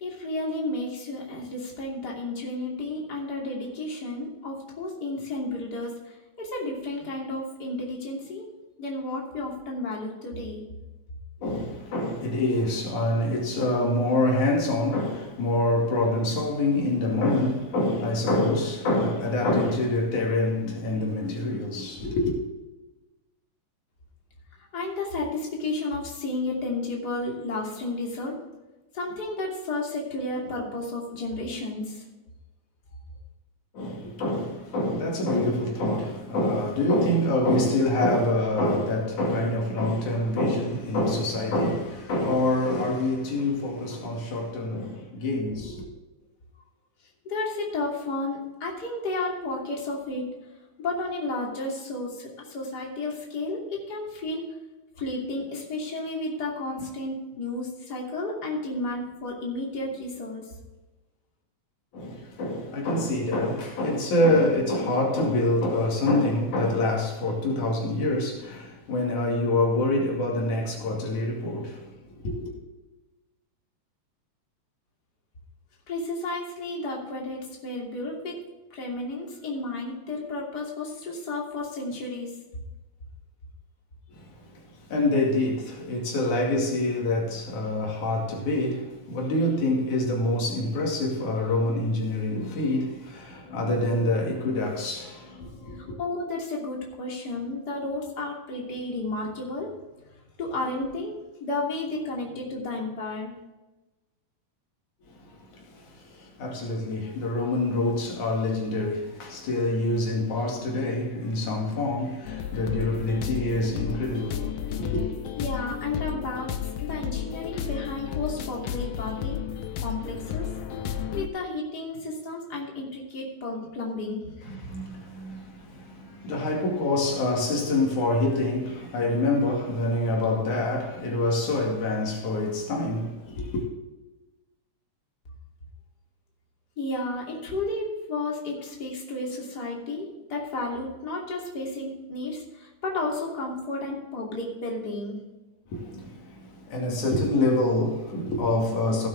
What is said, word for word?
It really makes you respect the ingenuity and the dedication of those ancient builders. It's a different kind of intelligence than what we often value today. It is, and it's uh, more hands-on, more problem-solving in the moment, I suppose, uh, adapting to the terrain and the materials. And the satisfaction of seeing a tangible, lasting result, something that serves a clear purpose of generations. That's a beautiful thought. Uh, do you think uh, we still have uh, that kind of long-term vision in society, or are we too focused on short-term gains? That's a tough one. I think there are pockets of it, but on a larger soc- societal scale, it can feel fleeting, especially with the constant news cycle and demand for immediate results. I can see that. It's uh, it's hard to build uh, something that lasts for two thousand years when uh, you are worried about the next quarterly report. Precisely, the aqueducts were built with preeminence in mind. Their purpose was to serve for centuries. And they did. It's a legacy that's uh, hard to beat. What do you think is the most impressive uh, Roman engineering feat other than the aqueducts? Oh, that's a good question. The roads are pretty remarkable, too, aren't they? The way they connected to the empire. Absolutely. The Roman roads are legendary, still used in parts today in some form. The durability is incredible. Yeah, and the banks, the engineering behind those public parking complexes with the heating systems and intricate pum- plumbing. The hypocaust uh, system for heating, I remember learning about that. It was so advanced for its time. Yeah, it truly was. It speaks to a society that valued not just basic needs but also comfort and public well being. And a certain level of uh,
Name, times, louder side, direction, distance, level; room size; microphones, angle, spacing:
voice 1, 0.0-8.5 8.8-10.6 24.6-28.4 28.9-32.0 47.2-50.3 50.8-54.5 55.0-60.4 75.9-78.4 78.7-82.3 95.7-99.7 100.4-103.3 115.4-116.5 116.8-119.4 119.8-120.5 121.1-124.3 136.8-145.2, left 2 dB, 35° left, 3.3 m, -32 dB
voice 2, 11.4-22.4 33.7-45.9 61.9-72.5 84.1-96.0 105.2-115.0 124.5-133.7 145.7-149.1, left 1 dB, 90° left, 3.8 m, -26 dB
sound 1, 112.3-121.3, left 9 dB, 65° left, 1.7 m, -32 dB
16.5 x 8.7 x 3.5 m
omnidirectional pair, 3.3 m